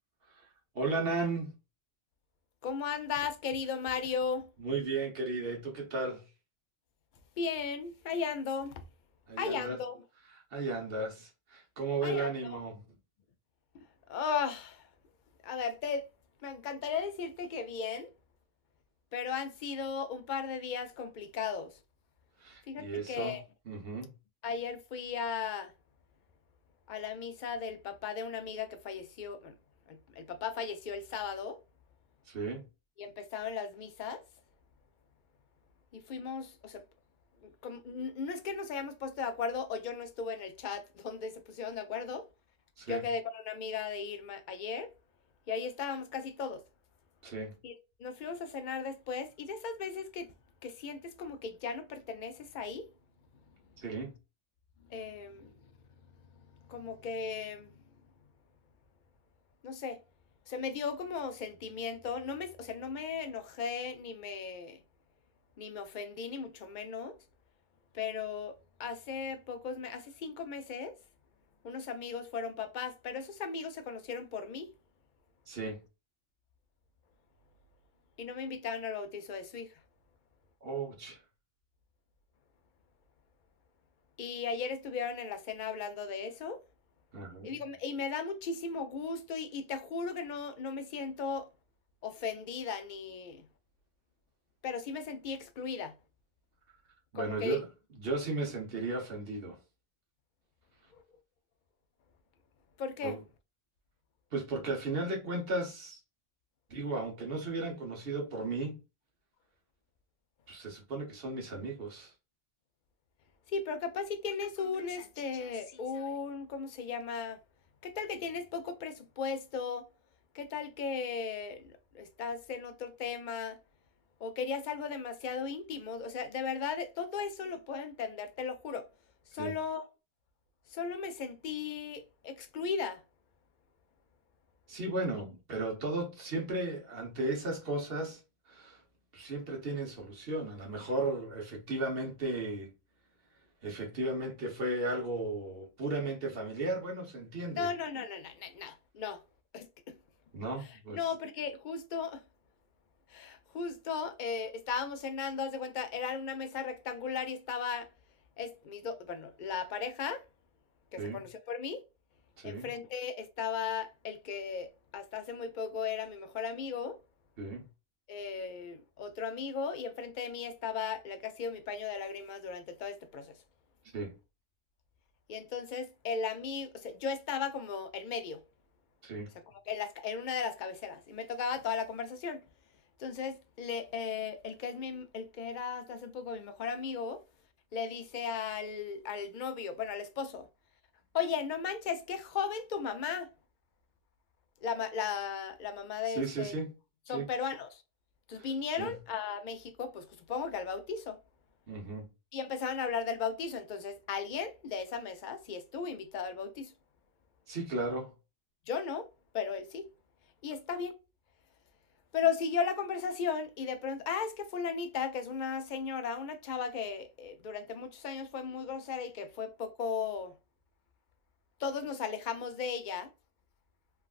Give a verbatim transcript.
Hola Nan, ¿Cómo andas, querido Mario? muy bien querida, ¿y tú qué tal? Bien, ahí ando, Ahí ahí andas, ando, ahí andas. ¿Cómo va ahí el ando. ánimo? Ah, a ver, te, me encantaría decirte que bien, pero han sido un par de días complicados. ¿Y Fíjate eso? que Ujú. ayer fui a, a la misa del papá de una amiga que falleció. Bueno, el, el papá falleció el sábado Sí, y empezaron las misas y fuimos, o sea, como- n- no es que nos hayamos puesto de acuerdo o yo no estuve en el chat donde se pusieron de acuerdo. sí, Yo quedé con una amiga de Irma ayer y ahí estábamos casi todos. sí. Y nos fuimos a cenar después y de esas veces que, que sientes como que ya no perteneces ahí, Sí. eh, como que, no sé, se me dio como sentimiento, no me, o sea, no me enojé ni me, ni me ofendí ni mucho menos, pero hace pocos, me- hace cinco meses, unos amigos fueron papás, pero esos amigos se conocieron por mí Sí. y no me invitaron al bautizo de su hija. Ouch. Y ayer estuvieron en la cena hablando de eso. Ajá. Y digo, y me da muchísimo gusto y, y te juro que no, no me siento ofendida ni... Pero sí me sentí excluida. Como Bueno, que, yo, yo sí me sentiría ofendido. ¿por qué? Por- pues porque al final de cuentas, digo, aunque no se hubieran conocido por mí, pues se supone que son mis amigos. Sí, pero capaz si tienes un, este, un, ¿cómo se llama? ¿Qué tal que tienes poco presupuesto? ¿Qué tal que estás en otro tema? ¿O querías algo demasiado íntimo? O sea, de verdad, todo eso lo puedo entender, te lo juro. Sí, Solo, solo me sentí excluida. sí, bueno, pero todo siempre ante esas cosas pues, siempre tienen solución. A lo mejor efectivamente, efectivamente fue algo puramente familiar, bueno, se No, entiende, no, no, no, no, no, no, no. Es que- ¿no? no, Pues porque justo, justo eh, estábamos cenando, haz de cuenta, era una mesa rectangular y estaba, es, mis do- bueno, la pareja que se sí, conoció por mí, sí, enfrente estaba el que hasta hace muy poco era mi mejor amigo, sí, eh, otro amigo, y enfrente de mí estaba la que ha sido mi paño de lágrimas durante todo este proceso. sí, Y entonces el amigo, o sea, yo estaba como en medio, o sí, sea, como que en, las, en una de las cabeceras, y me tocaba toda la conversación. Entonces, le, eh, el que es mi, el que era hasta hace poco mi mejor amigo, le dice al, al novio, bueno, al esposo, oye, no manches, qué joven tu mamá. La, ma- la, la mamá de sí, sí, este, sí, son sí, peruanos. Entonces vinieron sí, a México, pues supongo que al bautizo. ujú, Y empezaron a hablar del bautizo. Entonces, alguien de esa mesa sí estuvo invitado al bautizo. sí, claro, Yo no, pero él sí. Y está bien. Pero siguió la conversación y de pronto, ah, es que fulanita, que es una señora, una chava que eh, durante muchos años fue muy grosera y que fue poco, todos nos alejamos de ella,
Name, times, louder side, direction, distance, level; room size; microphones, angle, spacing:
voice 1, 0.7-1.5 4.6-6.2 9.3-9.8 10.5-12.8 22.4-23.4 23.7-24.1 32.3-32.6 42.8-43.0 47.2-47.5 53.8-54.2 75.5-75.8 80.6-81.2 87.1-87.6 97.1-97.7 98.0-99.6 103.0-103.2 104.3-106.0 106.7-108.8 110.5-112.1 129.4-129.5 134.7-138.2 138.5-138.8 139.1-142.7 143.6-147.7 150.3-151.0 161.0-161.2 162.4-162.7 167.4-167.7 173.9-174.1 179.0-179.3 196.1-196.7 197.1-197.3 198.3-198.5 198.8-198.9 201.7-202.1 207.5-208.1, right 2 dB, 65° right, 1.2 m, -35 dB
voice 2, 2.6-4.5 7.4-8.8 9.4-10.0 12.0-12.3 14.1-14.8 15.4-16.1 16.4-18.1 19.1-21.7 22.7-23.4 24.4-25.7 26.9-29.5 29.9-31.6 33.0-34.2 35.9-36.8 37.4-42.2 42.9-44.9 45.5-46.6 47.6-50.3 50.6-52.9 54.9-55.5 56.7-57.7 59.6-60.0 60.5-64.8 65.6-67.1 67.9-71.0 71.6-74.7 78.2-79.7 84.2-86.6 87.4-91.5 92.0-93.5 94.6-95.9 97.1-97.6 102.8-103.2 113.5-117.4 117.8-119.9 120.3-121.7 121.9-123.6 124.2-128.9 129.3-129.9 130.7-133.0 147.6-149.2 149.5-150.0 150.6-152.2 153.1-157.9 158.4-160.2 160.9-161.8 162.4-167.0 168.1-173.4 175.3-178.4 179.5-182.4 183.0-187.2 187.7-190.5 191.1-193.3 194.6-196.5 197.1-197.8 198.3-201.2 202.3-206.7 208.7-209.1 209.3-209.9 210.4-211.0 212.1-220.4 221.6-223.1, left 6 dB, 60° left, 0.6 m, -36 dB
3.3 x 2.4 x 2.4 m
omnidirectional pair, 1.1 m